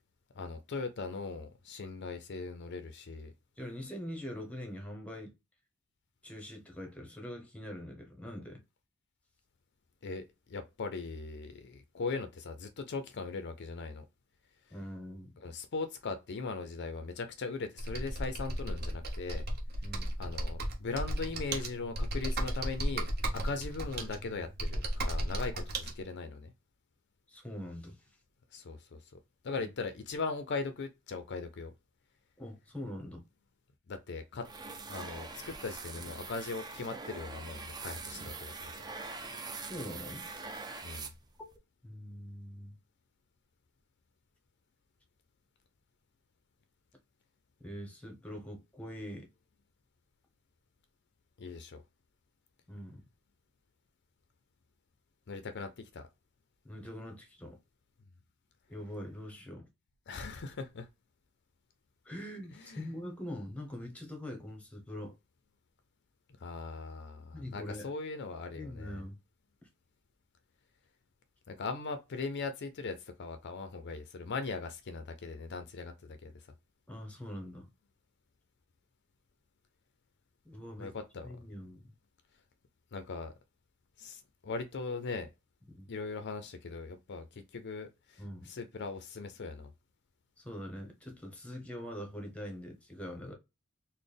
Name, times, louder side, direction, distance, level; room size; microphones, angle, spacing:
voice 1, 0.4-3.3 10.0-14.0 15.4-19.5 20.2-23.1 23.4-26.5 28.5-29.0 29.4-31.7 33.9-34.5 34.9-38.7 40.8-41.1 51.4-51.8 55.3-56.0 60.1-60.9 62.6-62.9 66.4-69.0 71.5-76.3 80.8-81.3 82.9-83.3 84.0-85.3 85.9-89.7, left 4 dB, 55° left, 0.5 m, -39 dB
voice 2, 3.6-5.3 6.2-8.6 14.7-15.3 19.8-20.1 23.3-23.5 27.3-28.1 29.6-29.7 32.4-33.2 39.6-40.3 41.4-41.5 41.8-42.8 47.6-49.3 52.7-53.0 56.6-57.6 58.7-59.7 62.0-65.2 67.3-67.9 68.5-69.2 76.9-77.7 80.4-81.0 81.2-81.9 85.7-85.9 88.2-88.5 90.4-93.3, equal, 5° left, 0.9 m, -43 dB
Computer keyboard, 17.8-25.9, right 1 dB, 50° right, 0.9 m, -35 dB
sound 1, 34.4-41.6, right 4 dB, 20° right, 0.4 m, -43 dB
4.1 x 2.1 x 3.4 m
head